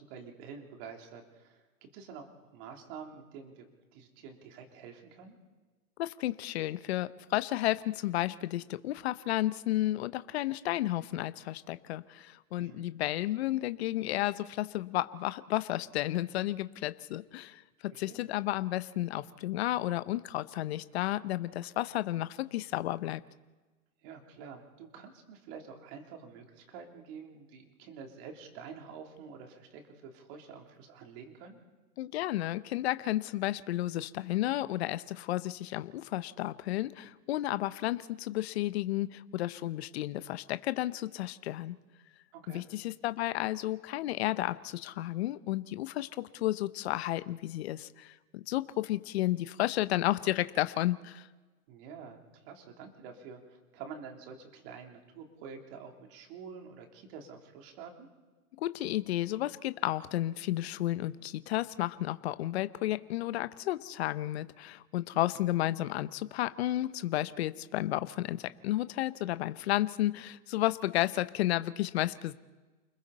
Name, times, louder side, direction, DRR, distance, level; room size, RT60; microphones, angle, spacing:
voice 1, 0.0-1.6 1.9-3.7 3.9-5.4 12.6-12.9 17.9-18.3 24.0-31.6 42.3-42.6 51.7-58.1, right 6 dB, 40° right, 2 dB, 3.5 m, -48 dB
voice 2, 6.0-23.2 32.0-41.7 42.5-51.3 58.6-72.3, left 15 dB, 45° left, 14 dB, 0.9 m, -32 dB
29.5 x 21.0 x 4.2 m, 1.2 s
hypercardioid pair, 145°, 45 cm